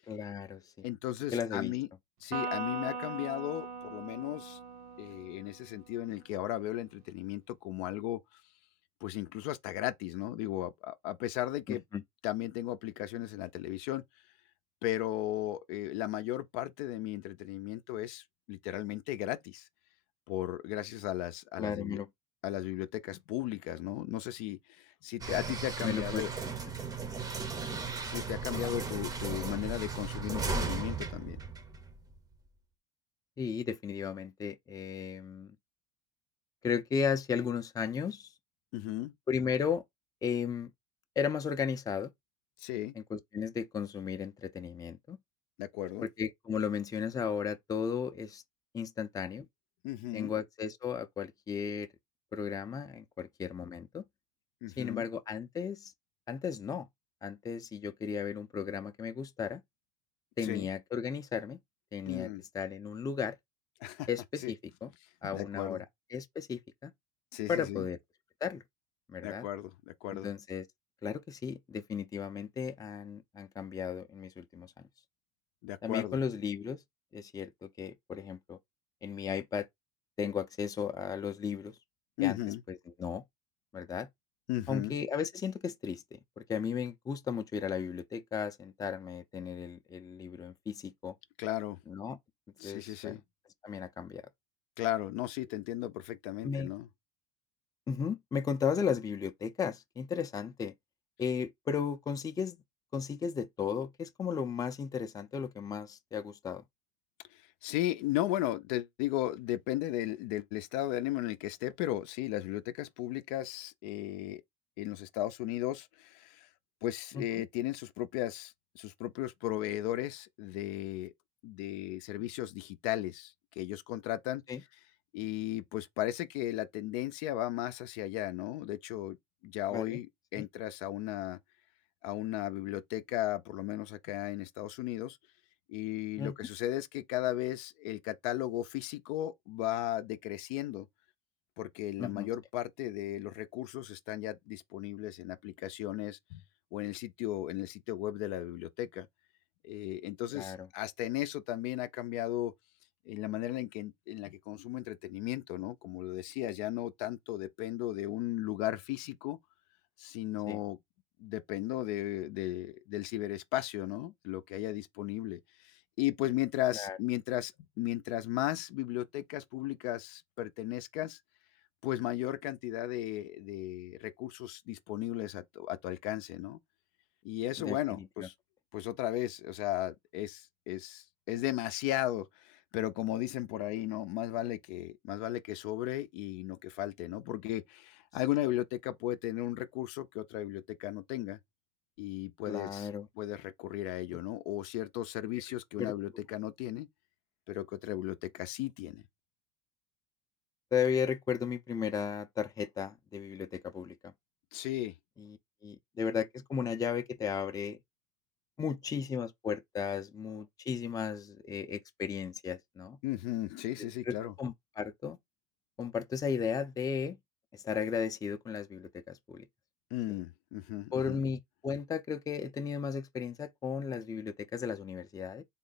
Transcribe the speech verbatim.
Claro, sí, sí Entonces, las he a mí visto. sí, a mí me ha cambiado, por lo menos, eh, en ese sentido en el que ahora veo el entretenimiento como algo, pues, incluso hasta gratis, ¿no? Digo, a a a pesar de que Ujú. también tengo aplicaciones en la televisión, pero, eh, la mayor parte de mi entretenimiento es literalmente gratis, por gracias a las a las Claro, me biblie lo a las bibliotecas públicas, ¿no? No sé si si te a ti te ha me lo cambiado cuentas. si te ha cambiado tu tu manera de consumir entretenimiento también. Sí, definitivamente, em, creo que hace algunos años, Ujú. primero, em, era más organizado Sí, en cuestiones de consumir entretenimiento, de acuerdo. porque como lo mencionas ahora, todo es instantáneo. Ujú, Tengo acceso a cualquier programa en cualquier momento. Sin ujú. embargo, antes antes no. Antes, si yo quería ver un programa que me gustara, Sí. tenía que organizarme, tenía que Mm. estar en un lugar Sí, específico, a de una acuerdo. hora específica, Sí, sí, para sí. poder disfrutarlo, De ¿verdad? acuerdo, de acuerdo. Entonces, claro que sí, definitivamente han han cambiado en mis últimos años. De También con acuerdo. los libros, es cierto que, por ejemplo, en mi iPad tengo acceso a los libros que antes, Ujú, pues, no, ¿verdad? ujú. Aunque a veces siento que es triste, porque a mí me gusta mucho ir a la biblioteca, sentarme, tener el el libro en físico, Claro. ¿no? Sí, sí, Entonces, sí. bueno, eso también ha cambiado. Claro. No, sí, te entiendo perfectamente, Me ¿no? Ujú, me contabas de las bibliotecas, qué interesante. Eh, pero, ¿consigues consigues de todo? ¿Qué es como lo más interesante o lo que más te ha gustado? Sí, no, bueno, te digo, depende del del estado de ánimo en el que esté, pero sí, las bibliotecas públicas, eh, en los Estados Unidos, pues, Ujú, eh, tienen sus propias sus propios proveedores de de servicios digitales que ellos contratan sí, y, pues, parece que la tendencia va más hacia allá, ¿no? De hecho, ya vale, hoy sí, entras a una a una biblioteca, por lo menos acá en Estados Unidos, y lo que ujú, sucede es que cada vez el catálogo físico va decreciendo, porque la ujú, mayor sí, parte de los recursos están ya disponibles en aplicaciones o en el sitio en el sitio web de la biblioteca. Eh, entonces, claro, hasta en eso también ha cambiado, en la manera en que en la que consumo entretenimiento, ¿no? Como lo decías, ya no tanto dependo de un lugar físico, sí, sino dependo de de del ciberespacio, ¿no? Lo que haya disponible. Y, pues, mientras claro, mientras mientras más bibliotecas públicas pertenezcas, pues, mayor cantidad de de recursos disponibles a tu a tu alcance, ¿no? Y eso, bueno, pues definitivamente. pues otra vez, o sea, es es es demasiado, pero como dicen por ahí, ¿no? Más vale que más vale que sobre y no que falte, ¿no? Porque alguna biblioteca puede tener un recurso que otra biblioteca no tenga y puedes Claro, puedes recurrir a ello, ¿no? O ciertos es servicios que una cierto. biblioteca no tiene, pero que otra biblioteca sí tiene. Todavía recuerdo mi primera tarjeta de biblioteca pública, Sí, y y de verdad que es como una llave que te abre muchísimas puertas, muchísimas, eh, experiencias, ¿no? ujú, sí, sí, Entonces, sí, creo que claro. comparto comparto esa idea de estar agradecido con las bibliotecas públicas, Mm, ¿sí? ujú, Por ujú. mi cuenta, creo que he tenido más experiencia con las bibliotecas de las universidades.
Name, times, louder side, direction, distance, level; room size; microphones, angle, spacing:
voice 1, 0.1-0.6 1.3-1.7 11.7-12.0 21.6-22.1 25.8-26.2 33.4-35.5 36.6-38.3 39.3-39.8 40.2-40.7 41.2-42.1 43.0-45.2 46.0-48.4 48.7-49.5 50.1-51.9 52.3-54.0 54.8-55.9 56.3-56.9 57.2-59.6 60.4-61.6 61.9-62.3 62.5-63.4 64.1-64.9 65.2-65.8 66.1-66.9 67.5-68.0 68.4-68.6 69.1-69.5 70.1-70.7 71.0-74.9 75.8-76.8 77.1-78.6 79.0-79.7 80.2-81.8 82.2-82.4 82.7-83.2 83.7-84.1 84.7-91.1 91.9-92.2 92.6-93.2 93.6-94.2 96.4-96.7 97.9-100.7 101.2-102.6 102.9-106.6 117.1-117.4 124.5-124.6 129.7-130.0 130.3-130.5 136.2-136.3 142.0-142.3 150.3-150.7 160.5-160.6 166.7-167.0 177.6-178.3 192.5-193.1 195.8-195.9 200.7-203.9 205.2-205.4 205.6-207.8 208.6-213.0 214.0-215.2 215.8-217.2 217.5-219.5 220.1-220.2 220.9-225.4, left 7 dB, 20° left, 0.5 m, -35 dB
voice 2, 0.8-1.9 2.2-4.6 5.0-8.2 9.0-11.8 12.2-14.0 14.8-19.7 20.3-22.0 22.4-26.3 28.0-31.4 38.7-39.1 42.6-42.9 45.6-46.1 49.8-50.3 54.6-55.1 60.4-60.7 62.1-62.4 63.8-64.1 64.4-64.5 65.3-65.8 67.3-67.9 69.2-70.3 75.6-76.2 82.2-82.6 84.5-84.9 91.4-91.8 92.6-93.2 94.8-96.9 107.6-114.4 114.8-116.5 116.8-121.1 121.4-124.4 125.1-129.2 129.4-131.4 132.0-135.2 135.7-140.9 141.6-146.4 146.7-149.1 149.6-152.5 153.1-159.4 160.0-160.8 161.2-167.5 167.8-171.2 171.8-176.6 177.2-178.3 178.7-191.4 192.0-192.9 193.2-196.9 197.5-199.0 204.5-204.9 213.0-214.3 219.9-221.2, left 15 dB, 75° left, 0.5 m, -35 dB
Electric guitar, 2.3-5.9, right 4 dB, 70° right, 0.9 m, -40 dB
sound 1, 25.2-32.2, right 4 dB, 20° right, 0.7 m, -36 dB
3.7 x 2.1 x 3.8 m
supercardioid pair, 120°, 18 cm